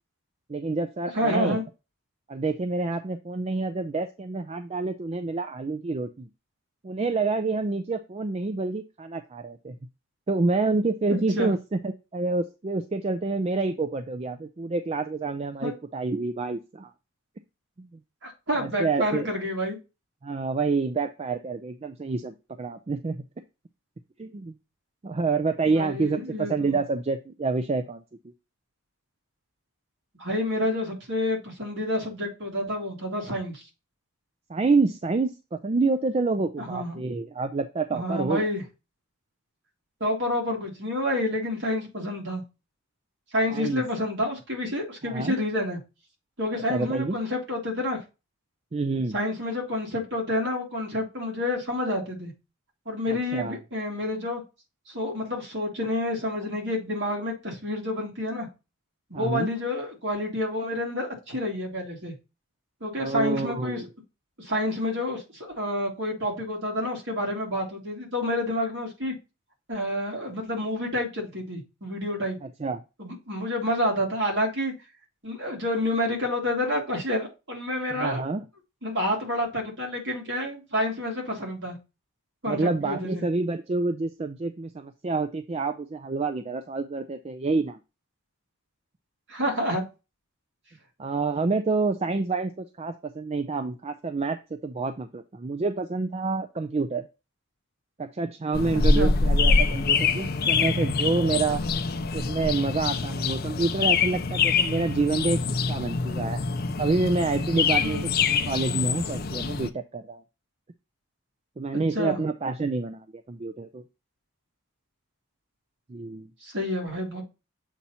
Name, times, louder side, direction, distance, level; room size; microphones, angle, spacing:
voice 1, 0.5-1.6 2.3-6.3 6.8-9.8 10.3-16.9 17.8-17.9 18.6-19.3 20.2-23.2 24.2-24.6 25.0-28.3 34.5-38.4 43.5-43.8 45.0-45.4 46.7-47.2 48.7-49.1 53.3-53.6 59.1-59.5 63.0-63.9 72.4-72.8 78.0-78.4 82.5-87.8 91.0-97.1 98.0-101.6 102.1-106.4 106.7-110.2 111.6-113.8 115.9-116.3, right 3 dB, 30° right, 0.4 m, -28 dB
voice 2, 1.1-1.6 11.3-11.5 15.6-15.7 18.2-19.8 25.7-26.8 30.2-33.6 36.6-37.0 37.9-38.6 40.0-42.4 43.3-45.8 46.4-48.0 49.1-52.3 52.9-54.4 54.9-58.5 59.1-62.1 62.8-63.8 64.4-69.1 69.7-72.4 73.0-74.7 75.2-78.2 78.8-81.8 82.4-83.2 89.3-89.8 98.9-99.1 107.8-108.1 111.9-112.2 116.4-117.2, left 1 dB, 55° right, 2.5 m, -29 dB
sound 1, 98.5-109.7, left 4 dB, 45° left, 0.5 m, -25 dB
7.3 x 2.9 x 5.4 m
head